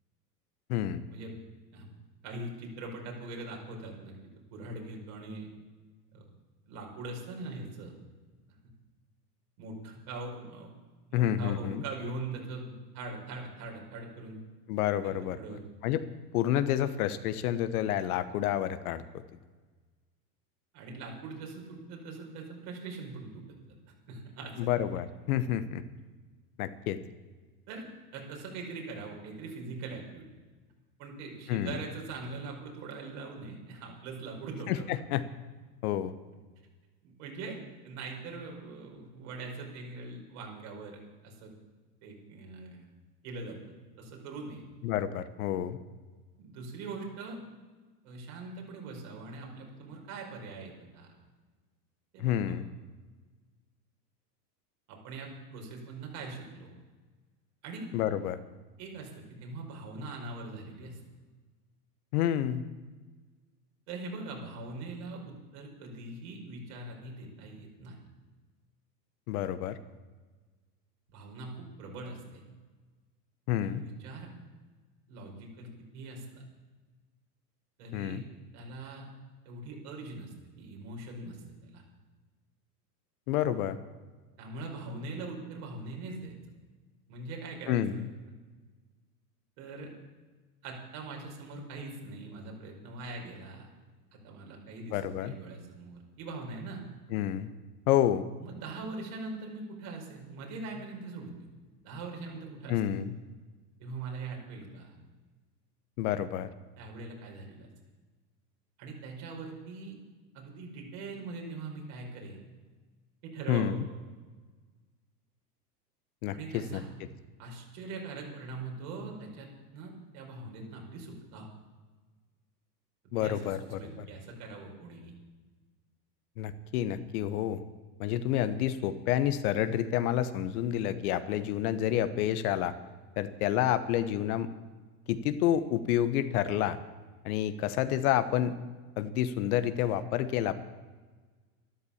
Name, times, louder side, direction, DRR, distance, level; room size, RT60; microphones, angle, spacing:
voice 1, 0.7-1.0 11.1-11.8 14.7-15.4 15.8-16.0 16.3-19.0 24.6-25.8 26.6-27.0 31.5-31.8 34.7-35.2 35.8-36.1 44.8-45.8 52.2-52.7 57.9-58.4 62.1-62.6 69.3-69.8 73.5-73.8 77.9-78.2 83.3-83.8 87.7-88.0 94.9-95.3 97.1-97.5 97.9-98.3 102.7-103.1 106.0-106.5 113.5-113.8 116.2-116.8 123.1-124.0 126.4-127.6 128.0-132.7 133.2-134.5 135.1-136.8 137.2-138.5 139.0-140.5, left 11 dB, 65° left, 12 dB, 1.1 m, -29 dB
voice 2, 2.2-4.2 4.5-5.5 6.1-6.3 6.7-8.0 9.6-10.7 11.1-14.4 15.0-15.6 20.7-23.6 24.1-24.7 27.7-27.8 28.1-30.3 31.0-34.9 37.0-37.6 37.8-41.5 42.0-42.9 43.2-43.6 44.0-44.6 46.4-47.4 48.0-51.1 52.1-52.6 54.9-56.7 57.6-57.9 58.8-61.0 63.9-68.0 71.1-72.4 73.5-74.3 75.1-75.7 75.9-76.4 77.8-78.2 78.5-79.0 79.5-81.8 84.4-86.3 87.1-88.0 89.6-89.9 90.6-93.7 94.1-96.8 98.1-101.5 101.8-103.0 103.8-105.0 106.8-107.7 108.8-110.0 110.3-112.4 113.2-113.8 116.3-116.9 117.4-121.5 123.0-125.1, right 3 dB, 60° right, 0 dB, 5.2 m, -42 dB
13.0 x 12.0 x 7.2 m, 1.3 s
hypercardioid pair, 105°, 49 cm